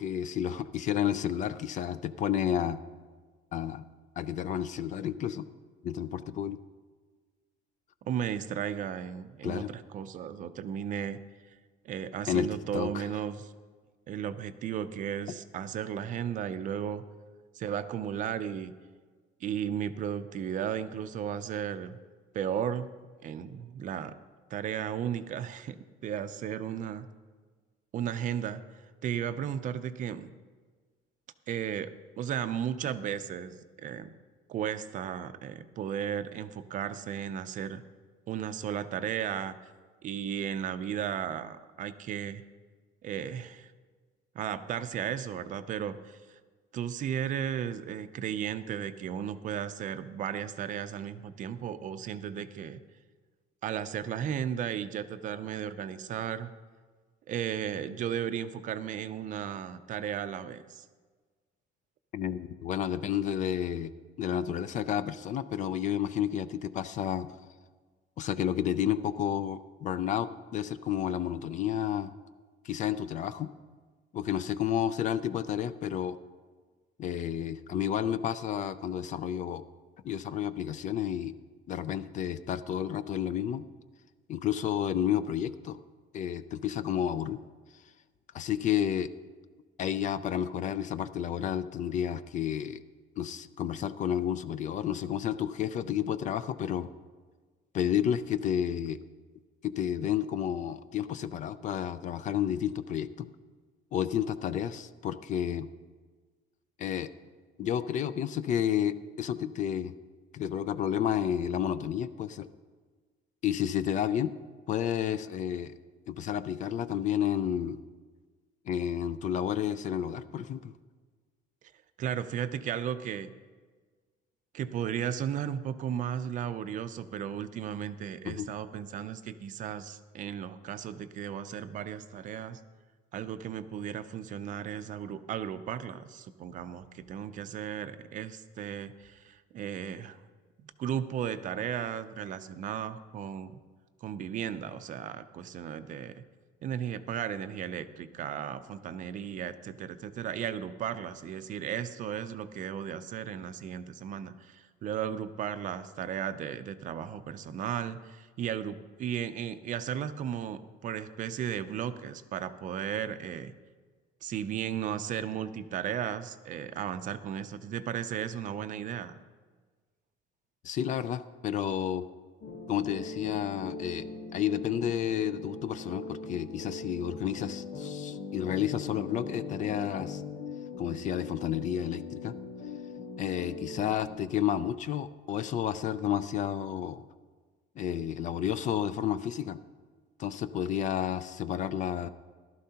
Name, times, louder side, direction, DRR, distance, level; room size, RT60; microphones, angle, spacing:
voice 1, 0.0-2.8 3.5-3.8 4.2-5.5 5.8-6.6 9.4-9.7 12.3-12.5 12.7-13.0 62.1-63.9 64.2-67.3 68.2-72.1 72.6-73.5 74.1-76.2 77.0-79.6 80.0-81.3 81.7-83.6 84.3-85.8 86.1-87.4 88.3-89.1 89.8-92.8 93.2-96.9 97.7-99.0 99.6-103.3 103.9-105.7 106.8-107.1 107.6-109.9 110.3-112.5 113.4-114.4 114.7-115.7 116.1-117.8 118.7-120.7 128.3-128.5 170.6-172.1 172.7-174.1 174.3-180.2 180.8-182.3 183.2-187.0 187.8-189.6 190.2-192.1, left 9 dB, 45° left, 14 dB, 0.4 m, -31 dB
voice 2, 8.0-11.2 11.8-13.5 14.1-17.0 17.5-18.7 19.4-22.0 22.3-22.9 23.2-24.1 24.5-25.8 26.0-27.1 27.9-28.6 29.0-30.3 31.5-34.1 34.5-37.8 38.3-39.6 40.0-42.4 43.0-43.7 44.3-46.4 46.7-52.8 53.6-56.5 57.3-60.9 122.0-123.3 124.5-132.6 133.1-140.2 140.6-143.6 144.0-146.2 146.6-163.5 164.2-169.2, right 9 dB, 45° right, 12 dB, 0.5 m, -35 dB
sound 1, 172.4-184.1, left 4 dB, 70° left, 1.6 m, -40 dB
15.0 x 12.5 x 2.9 m, 1.4 s
cardioid pair, 155°, 18 cm